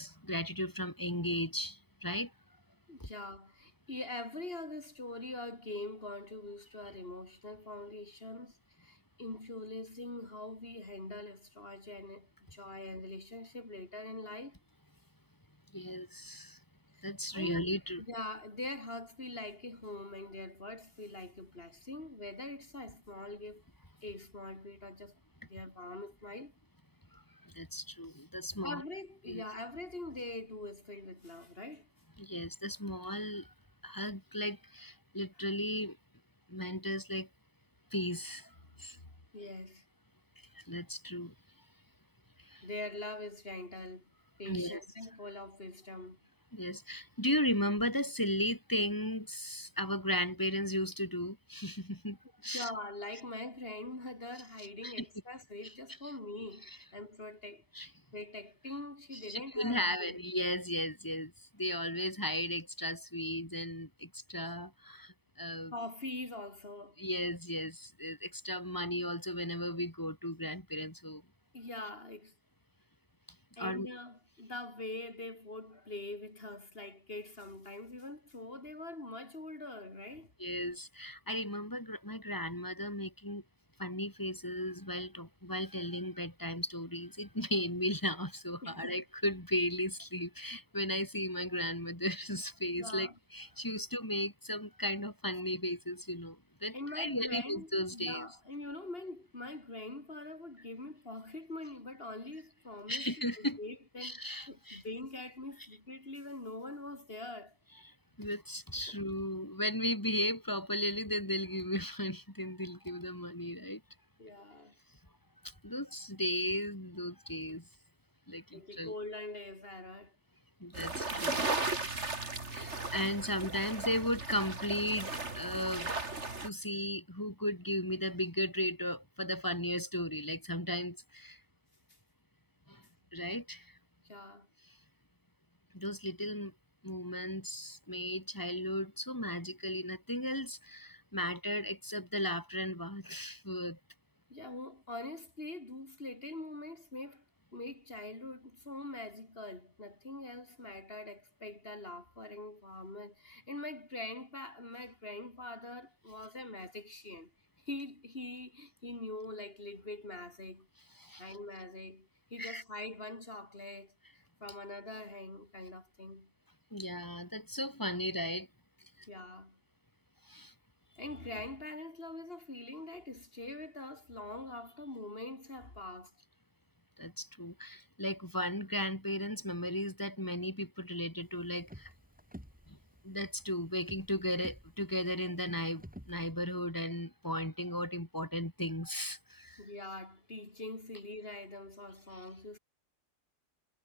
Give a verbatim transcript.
gratitude from engage, right? Yeah, e- every other story or game contributes to our emotional foundations, influencing how we handle stress and joy and relationship later in life. Yes, that's And really true. yeah, their hugs feel like a home and their words feel like a blessing, whether it's a small gift, a small treat, or just their warm smile. That's true. The small, Every yes, yeah, everything they do is filled with love, right? yes, the small hug, like literally meant as like peace. Yes. That's true. Their love is gentle, patient, Yes, and full of wisdom. yes. Do you remember the silly things our grandparents used to do? Yeah, like my grandmother hiding extra sweet just for me and protect protecting she She didn't didn't have have any. any. Yes, yes, yes. They always hide extra sweets and extra. Uh, Coffees also. yes, yes, uh, extra money also whenever we go to grandparents' home. Yeah, ex- Or and uh, the way they would play with us like kids sometimes, even though they were much older, right? yes, I remember gr- my grandmother making funny faces while talk- while telling bedtime stories. It made me laugh so hard I could barely sleep when I see my grandmother's face. Like Yeah. she used to make some kind of funny faces, you know. That And my I really miss grand, those yeah, days. and you know, my my grandfather would give me pocket money, but only if promised to behave, then wink at me secretly when no one was there. That's true. When we behave properly, then they'll give me money. Then they'll give the money, right? Yeah, Those days, those days, like like a literally. golden days era. That's true. And sometimes they would complete uh, to see who could give me the bigger treat uh, for the funnier story. Like sometimes, right? Yeah, Those little moments made childhood so magically. Nothing else mattered except the laughter and warmth. yeah. ho- Honestly, those little moments made made childhood so magical. Nothing else mattered except the laughter and warmth. And my grandpa, my grandfather was a magician. He he he knew like liquid magic, hand magic. He just hide one chocolate from another hand, kind of thing. Yeah, that's so funny, right? Yeah. And grandparents' love is a feeling that stay with us long after moments have passed. That's true. Like one grandparents' memories that many people related to, like that's true. Waking together together in the ni- neighborhood and pointing out important things. Yeah, teaching silly rhythms or songs.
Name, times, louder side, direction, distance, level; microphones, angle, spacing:
voice 1, 0.0-2.3 3.0-3.1 15.7-16.6 17.0-18.0 27.5-28.8 29.3-29.4 32.2-33.5 33.8-36.0 36.5-37.3 37.9-38.5 38.8-39.0 40.7-41.3 42.5-42.6 44.5-44.8 46.5-52.2 52.4-52.7 54.8-55.0 57.7-57.9 59.3-61.3 61.6-65.1 65.4-65.7 67.0-71.2 73.6-73.9 80.4-83.4 83.8-96.4 96.6-98.3 102.9-103.6 104.0-104.8 108.2-113.8 115.6-117.6 118.3-118.9 120.6-121.5 122.0-122.2 122.5-125.9 126.4-131.4 133.1-133.6 135.7-136.5 136.8-143.8 161.0-161.4 162.4-162.6 166.7-168.5 170.3-170.5 177.0-181.9 183.0-189.6 192.1-192.2, left 1 dB, 15° left, 7.6 m, -36 dB
voice 2, 2.9-14.6 16.9-17.1 17.3-17.7 18.0-23.6 24.0-25.2 25.4-26.5 28.6-31.9 38.7-39.8 42.6-44.0 44.4-46.2 52.4-57.6 58.1-60.2 65.7-67.0 71.5-72.3 73.6-80.3 88.6-89.0 92.8-93.2 96.7-107.5 108.9-109.0 114.2-114.7 118.5-120.2 134.0-134.5 144.3-147.2 147.5-157.3 157.6-160.7 161.1-166.3 169.1-169.6 170.9-176.2 189.6-192.6, left 2 dB, 50° left, 4.5 m, -44 dB
sound 1, 120.7-126.5, right 3 dB, 65° right, 3.8 m, -36 dB
sound 2, 181.2-186.3, equal, 5° right, 4.8 m, -52 dB
omnidirectional pair, 1.3 m